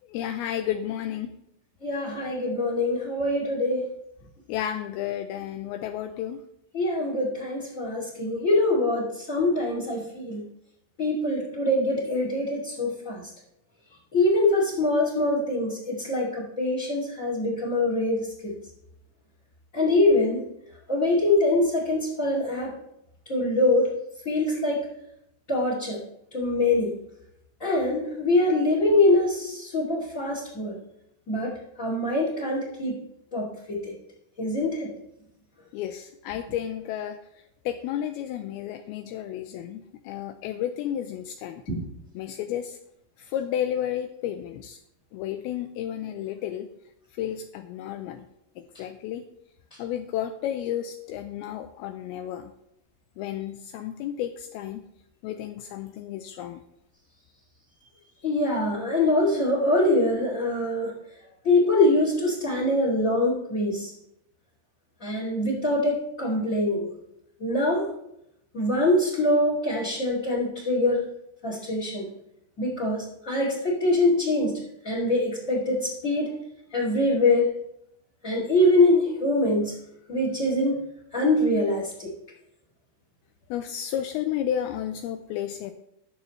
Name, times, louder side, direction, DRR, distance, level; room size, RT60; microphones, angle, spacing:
voice 1, 0.1-1.3 4.5-6.5 35.7-41.6 42.2-42.8 43.2-44.8 45.1-46.7 47.1-48.3 48.6-49.2 49.8-52.5 53.2-54.8 55.2-56.6 83.5-85.7, left 10 dB, 85° left, 7 dB, 2.2 m, -32 dB
voice 2, 1.8-3.9 6.7-10.5 11.0-13.3 14.1-18.5 19.7-20.4 20.9-22.7 23.3-23.9 24.2-24.9 25.5-26.0 26.3-26.9 27.6-30.8 31.3-33.0 33.3-33.9 34.4-34.9 41.7-41.8 49.7-49.8 58.2-60.9 61.4-63.9 65.0-66.9 67.4-67.9 68.5-71.0 71.4-72.1 72.6-74.6 74.8-76.3 76.7-77.5 78.2-79.7 80.1-80.8 81.1-82.1, left 2 dB, 25° left, -4 dB, 2.0 m, -24 dB
20.0 x 6.9 x 3.1 m, 0.79 s
omnidirectional pair, 4.9 m